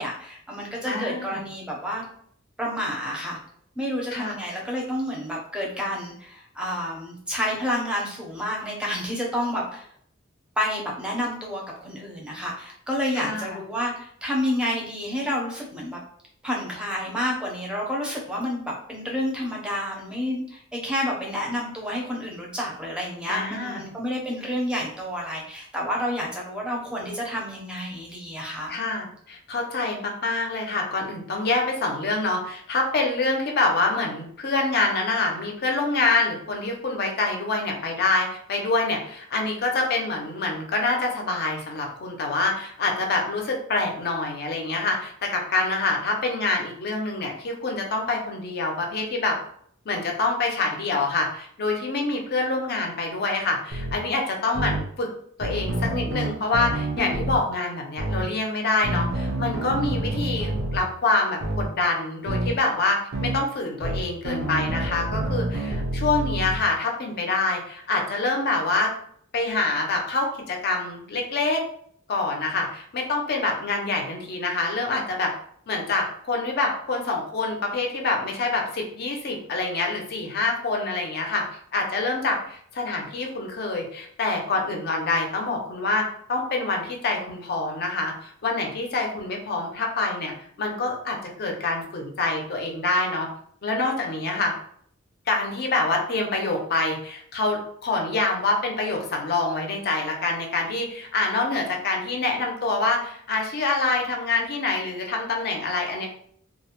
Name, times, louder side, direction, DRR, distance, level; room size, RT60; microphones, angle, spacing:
voice 1, 0.0-2.1 2.6-3.4 3.8-9.9 10.6-16.0 16.4-28.7, equal, 5° right, -2 dB, 0.6 m, -29 dB
voice 2, 0.9-1.4 4.1-4.4 13.2-13.6 23.3-23.8 28.7-49.4 49.9-55.1 55.4-68.9 69.3-71.6 72.1-75.3 75.7-81.4 81.7-86.0 86.3-90.3 90.6-93.3 93.6-94.5 95.3-106.1, left 3 dB, 55° left, 1 dB, 0.5 m, -26 dB
sound 1, 53.7-53.9 54.5-54.8 55.4-57.4 58.0-58.2 58.8-60.8 61.4-61.7 62.3-62.5 63.1-63.4 63.8-66.6, right 1 dB, 55° right, 0.5 m, -27 dB
2.4 x 2.0 x 2.8 m, 0.64 s
head